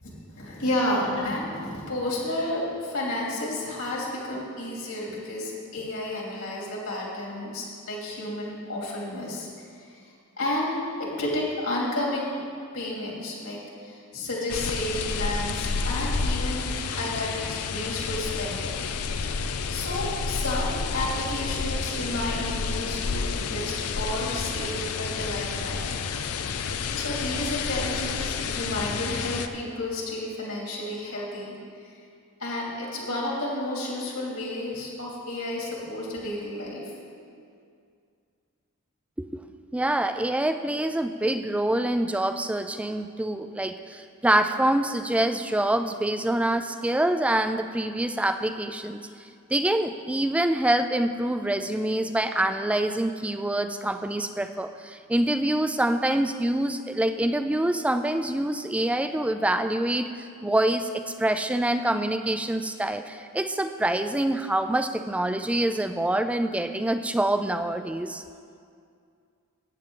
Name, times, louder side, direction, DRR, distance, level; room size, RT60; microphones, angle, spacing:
voice 1, 0.0-9.5 9.8-10.0 10.4-10.7 11.0-12.4 12.7-18.8 19.3-26.0 26.3-31.6 31.8-31.9 32.4-36.9, left 1 dB, 70° left, -3 dB, 2.7 m, -31 dB
sound 1, 14.5-29.5, left 5 dB, 85° left, 0.6 m, -30 dB
voice 2, 39.7-49.0 49.5-68.2, right 1 dB, 5° right, 8 dB, 0.3 m, -26 dB
14.0 x 9.1 x 3.8 m, 2.3 s
head